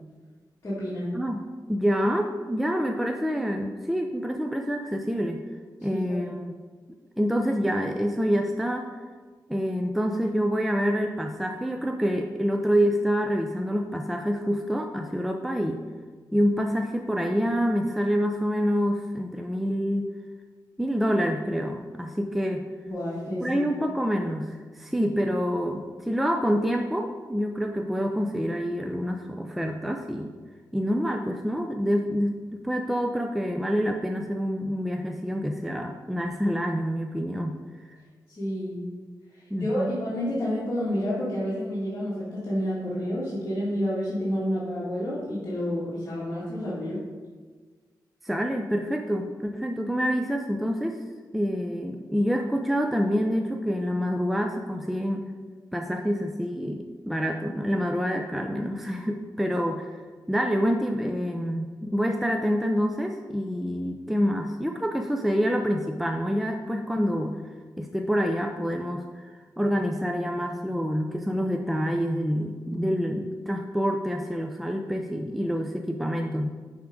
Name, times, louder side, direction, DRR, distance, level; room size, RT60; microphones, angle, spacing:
voice 1, 0.6-1.1 5.9-6.3 22.9-23.6 38.4-38.8 39.3-47.0, equal, 40° left, -10 dB, 2.0 m, -29 dB
voice 2, 1.7-5.4 5.8-6.6 7.2-8.9 9.5-15.8 16.3-20.1 20.8-22.7 23.4-30.3 30.7-37.6 39.5-39.9 48.2-51.0 51.3-55.2 55.7-60.0 60.3-67.4 67.8-69.3 69.6-76.5, equal, ahead, 3 dB, 0.4 m, -27 dB
10.0 x 3.5 x 5.1 m, 1.5 s
wide cardioid pair, 135°, 8 cm